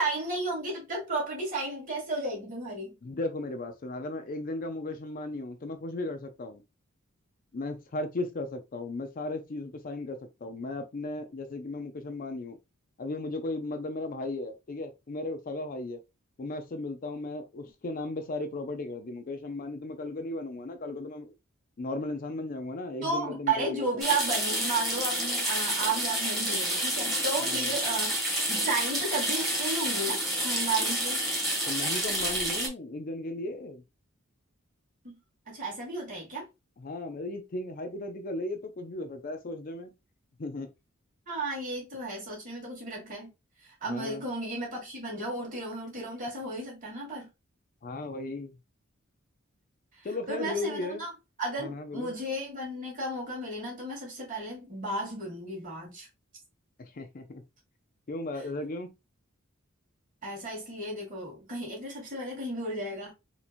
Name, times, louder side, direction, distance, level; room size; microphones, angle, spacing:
voice 1, 0.0-3.0 23.0-28.2 28.5-31.2 35.0-35.2 35.5-36.5 41.3-43.3 43.6-47.3 50.0-51.1 51.4-56.1 60.2-63.1, right 2 dB, 40° right, 2.1 m, -33 dB
voice 2, 3.0-6.6 7.5-12.6 13.0-16.0 16.4-21.3 21.8-23.9 27.4-27.7 31.7-33.8 36.8-39.9 40.4-40.7 43.9-44.2 47.8-48.5 50.0-51.0 51.6-52.1 56.8-57.4 58.1-58.9, left 2 dB, 40° left, 0.5 m, -36 dB
sound 1, 24.0-32.7, right 1 dB, ahead, 1.7 m, -29 dB
4.3 x 2.8 x 2.5 m
head